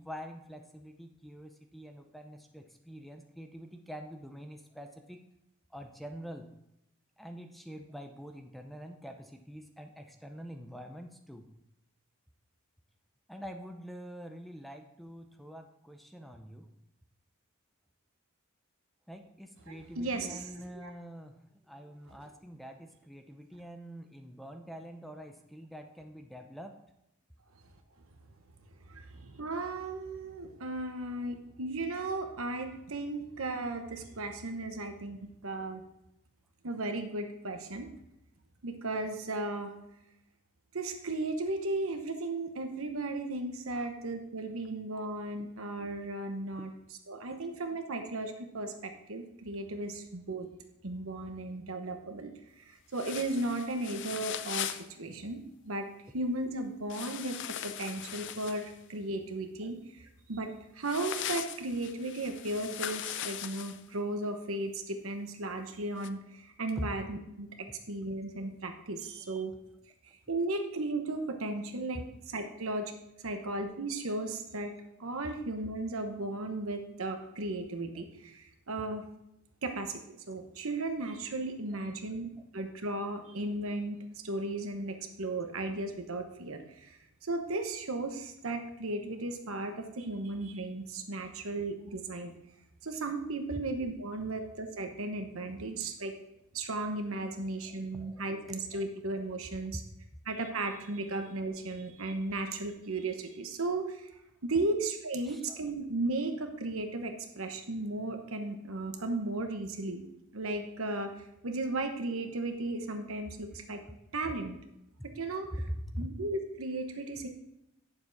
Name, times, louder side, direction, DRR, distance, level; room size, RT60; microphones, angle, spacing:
voice 1, 0.0-5.2 5.7-6.5 7.2-11.5 13.3-16.7 19.1-26.7 43.7-43.9 59.6-59.7 66.8-66.9 69.3-69.4 71.9-72.0 77.9-78.1 78.8-78.9 81.7-81.8 97.3-97.4 97.7-98.9 99.7-99.8 105.2-105.7 115.5-115.7 115.9-116.1, equal, ahead, 5 dB, 0.5 m, -45 dB
voice 2, 19.7-20.4 28.9-35.8 36.6-37.9 38.6-39.7 40.7-46.7 47.1-50.5 50.8-52.3 52.6-55.9 56.1-57.4 57.6-67.5 67.9-69.5 70.3-72.9 73.2-74.7 75.0-79.1 79.6-92.3 92.8-96.1 96.5-99.8 100.2-104.1 104.4-110.0 110.3-111.1 111.4-113.8 114.1-114.6 115.2-115.5 116.0-117.3, right 2 dB, 75° right, 5 dB, 1.0 m, -35 dB
sound 1, 52.9-54.9 56.9-58.7 60.8-63.8 66.0-66.1, left 10 dB, 60° left, 0.5 m, -39 dB
8.6 x 7.0 x 4.0 m, 0.85 s
head